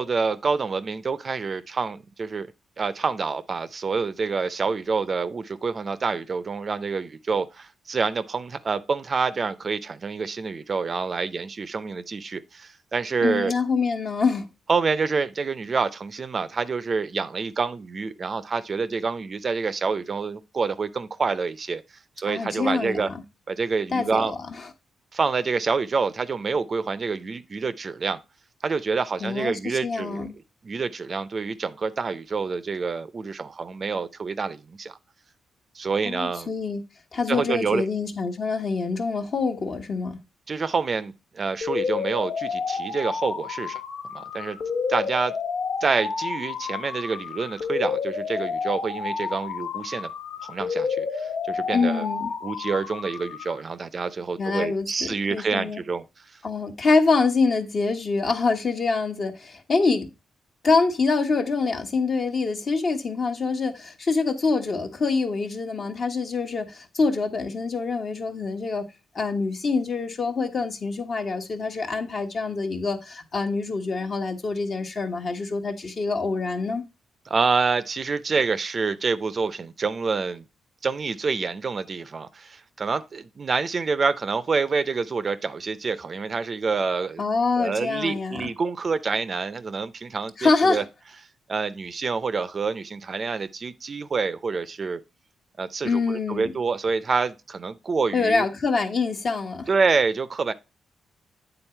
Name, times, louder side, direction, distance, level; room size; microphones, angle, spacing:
voice 1, 0.0-2.5 2.8-13.5 14.7-21.8 22.2-23.1 23.5-24.3 25.1-28.2 28.6-30.3 30.6-35.0 35.7-36.5 37.3-37.9 40.5-43.8 44.1-44.6 44.9-45.3 45.8-50.1 50.4-52.0 52.4-56.0 77.3-80.4 80.8-87.2 87.6-90.8 91.5-95.0 95.6-98.4 99.7-100.5, right 4 dB, 40° right, 0.5 m, -27 dB
voice 2, 13.2-14.5 22.2-23.1 23.9-24.4 29.2-30.3 36.0-36.8 37.1-40.2 51.7-52.3 54.4-55.8 56.4-60.1 60.6-68.9 69.1-76.8 87.2-88.5 90.4-90.8 95.8-96.5 98.1-99.7, left 4 dB, 45° left, 1.2 m, -25 dB
sound 1, 41.6-53.6, left 5 dB, 85° left, 1.0 m, -30 dB
8.9 x 3.9 x 4.4 m
cardioid pair, 105°, 0 cm